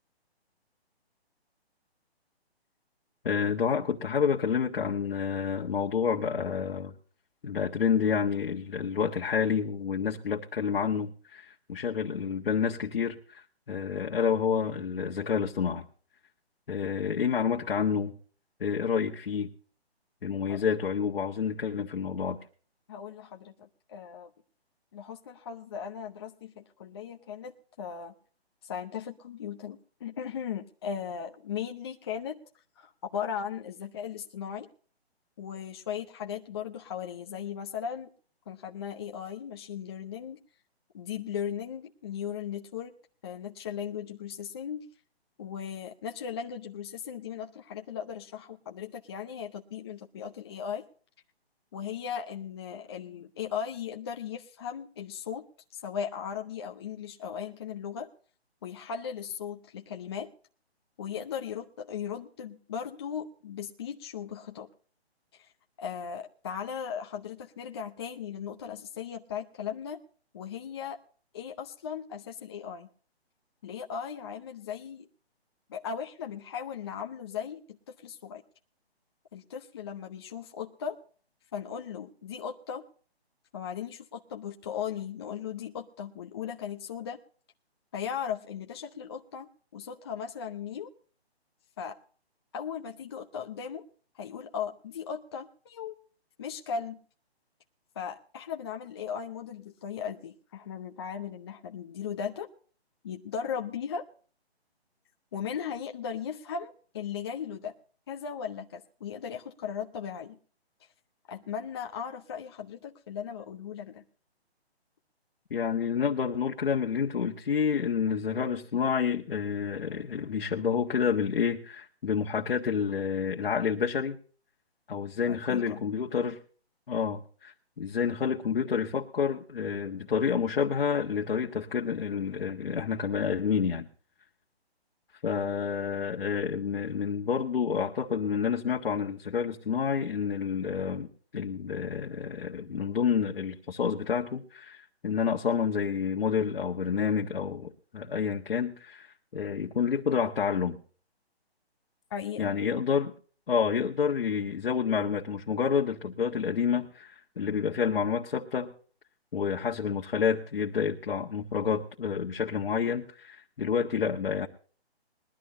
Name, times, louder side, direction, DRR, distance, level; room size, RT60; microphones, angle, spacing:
voice 1, 3.2-6.9 7.4-15.9 16.7-18.1 18.6-19.5 20.2-22.4 115.5-124.2 124.9-126.4 126.9-133.9 135.2-149.1 149.3-150.8 152.4-153.1 153.5-158.7 159.3-164.5, left 6 dB, 55° left, 0 dB, 1.5 m, -29 dB
voice 2, 22.9-24.3 24.9-28.1 28.6-32.4 32.8-34.7 35.4-38.1 38.5-40.4 40.9-42.9 43.2-44.9 45.4-50.8 51.7-55.4 55.7-58.1 58.6-60.3 61.0-64.7 65.3-65.5 65.8-70.0 70.3-71.0 71.3-72.9 73.6-75.1 75.7-78.4 79.3-81.0 81.5-82.8 83.5-87.2 87.9-90.9 91.8-92.0 92.5-93.9 94.1-95.9 96.4-97.0 98.0-102.5 103.0-104.1 105.3-107.7 108.1-110.4 111.3-114.0 125.3-125.8 152.1-152.5, left 7 dB, 25° left, 3 dB, 0.7 m, -37 dB
21.5 x 13.0 x 2.6 m, 0.41 s
hypercardioid pair, 155°, 32 cm